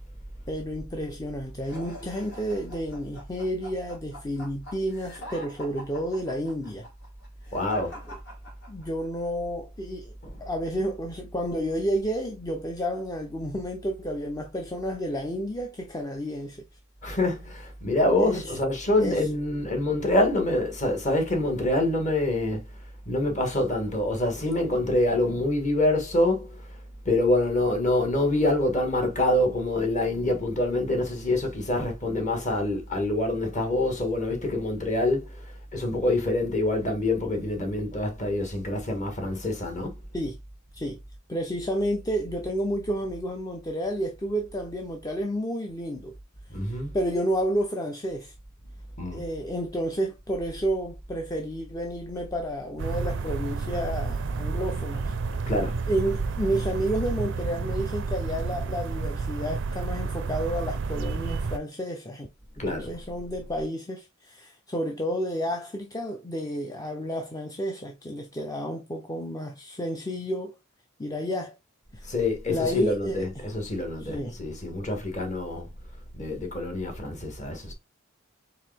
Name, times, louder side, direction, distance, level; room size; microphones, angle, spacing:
voice 1, 0.5-6.9 8.7-10.1 10.4-16.6 18.2-18.6 19.0-19.3 40.1-40.4 40.7-41.0 41.3-46.1 46.5-48.3 49.1-55.5 55.9-62.3 62.7-70.5 71.0-71.5 71.9-72.1 72.5-73.5 74.0-74.4, equal, 15° left, 0.5 m, -31 dB
sound 1, 1.6-9.0, equal, 55° left, 2.3 m, -44 dB
voice 2, 7.5-8.0 10.2-10.4 17.0-22.6 23.1-26.8 27.0-40.0 46.5-46.9 49.0-49.3 55.5-55.8 62.6-62.9 72.0-75.7 76.1-77.7, left 1 dB, 35° left, 1.4 m, -26 dB
sound 2, 52.8-61.6, right 4 dB, 60° right, 0.4 m, -30 dB
4.7 x 3.3 x 3.3 m
head